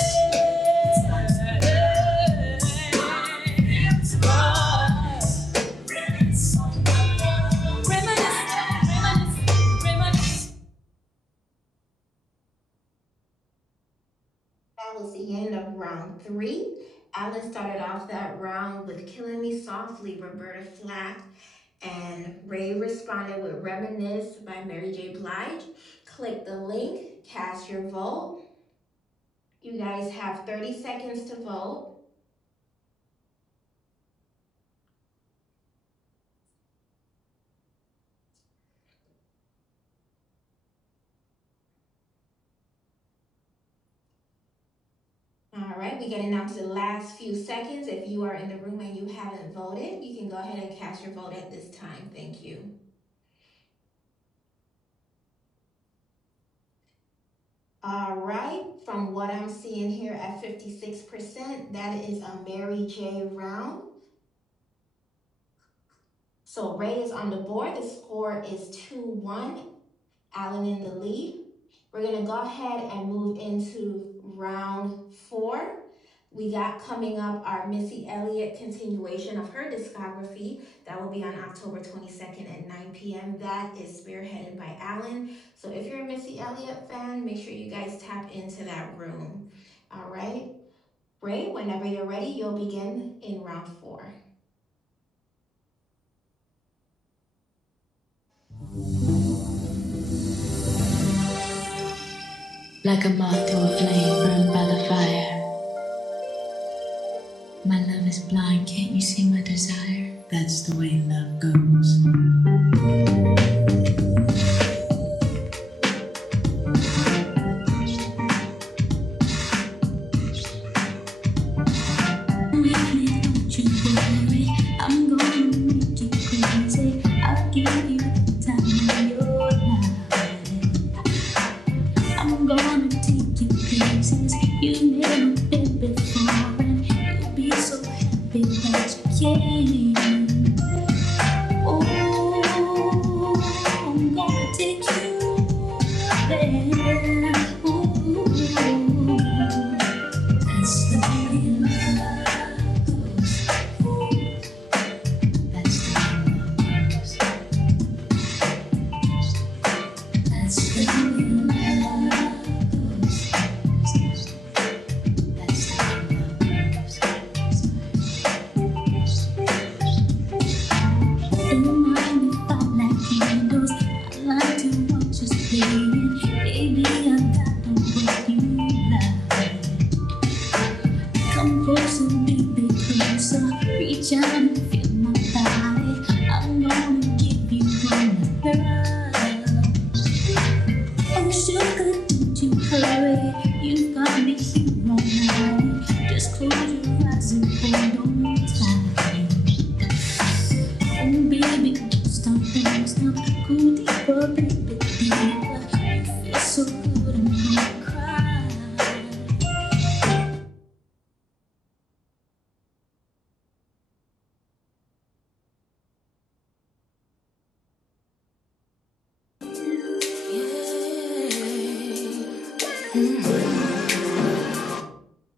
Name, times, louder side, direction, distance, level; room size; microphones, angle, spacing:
voice 1, 0.0-10.5 98.6-210.4, equal, 5° left, 0.5 m, -21 dB
voice 2, 14.8-28.3 29.6-31.8 45.5-52.7 57.8-63.8 66.5-69.6 70.3-71.4 71.9-75.8 76.0-90.5 91.2-94.2, equal, 35° left, 1.1 m, -33 dB
voice 3, 219.4-224.8, left 3 dB, 50° left, 0.6 m, -25 dB
4.5 x 2.7 x 2.3 m
cardioid pair, 90°, 0 cm